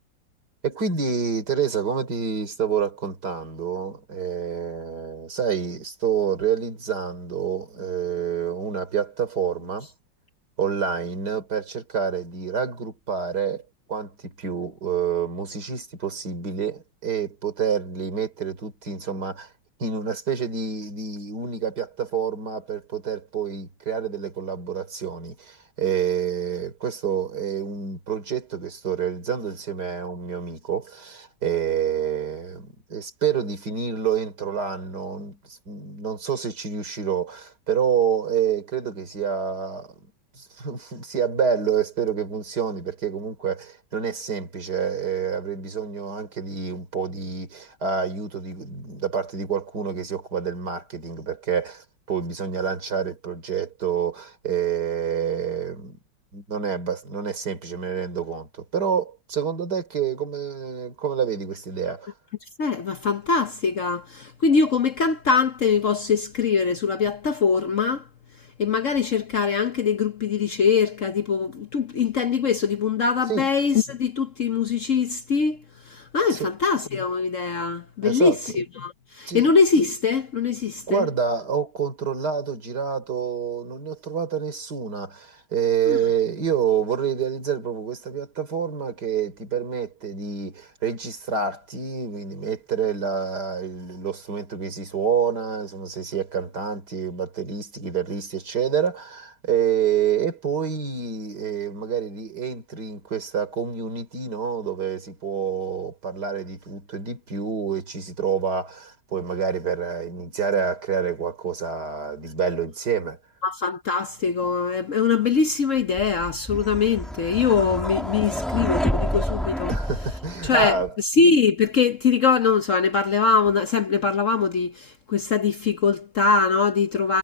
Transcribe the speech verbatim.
E quindi Teresa, come ti stavo raccontando, eh, sai, sto realizzando eh, una piattaforma online per cercare di raggruppare quanti più eh, musicisti possibile e poterli mettere tutti, insomma, in una specie di, di unica piattaforma per poter poi creare delle collaborazioni. Eh, questo è un progetto che sto realizzando insieme a un mio amico eh, e spero di finirlo entro l'anno. Non so se ci riuscirò, però eh, credo che sia, sia bello e spero che funzioni perché comunque non è semplice. Eh, avrei bisogno anche di un po' di aiuto di- da parte di qualcuno che si occupa del marketing perché poi bisogna lanciare il progetto. eh, Non è, abbast- non è semplice, me ne rendo conto, però secondo te che, come, come la vedi questa idea? Perfe- ma fantastica. Quindi io come cantante mi posso iscrivere sulla piattaforma e magari cercare anche dei gruppi di ricerca, tipo, tu intendi questo, tipo un Sì, database di tutti i musicisti? Ah, è sì, fantastica come idea, esatto. bellissimo. E non Sì. esiste? Non esiste? Guarda, ho controllato, girato, non ne ho trovata nessuna. Eh, io vorrei realizzare proprio questa piattaforma che ti permette di registrarti, quindi mettere la- il- lo strumento che si suona, insomma, se si è cantanti, batteristi, chitarristi, eccetera. Eh, e poi eh, magari rientri in questa community, no, dove si può parlare di tutto e di più e ci si trova poi magari per iniziare a creare qualcosa di bello insieme. Ma fantastico, è è una bellissima idea, assolutamente. Io mi, mi iscrivo, te lo dico subito. Cioè, Ah, sì, perché ti ricordo, non so, ne parlavamo, da- sempre parlavamo di questa difficoltà, no? Di trovare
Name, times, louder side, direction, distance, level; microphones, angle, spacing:
voice 1, 0.6-9.9 10.6-13.6 13.9-19.5 19.8-39.9 40.4-56.0 56.3-62.1 73.3-73.5 76.3-76.5 78.0-78.4 79.3-79.5 80.9-113.2 119.7-120.9, right 7 dB, 60° right, 3.8 m, -27 dB
voice 2, 62.6-68.1 68.6-81.1 85.9-86.0 113.4-119.7 120.4-127.2, left 5 dB, 50° left, 1.1 m, -22 dB
sound 1, 116.0-120.9, equal, ahead, 1.7 m, -28 dB
omnidirectional pair, 2.0 m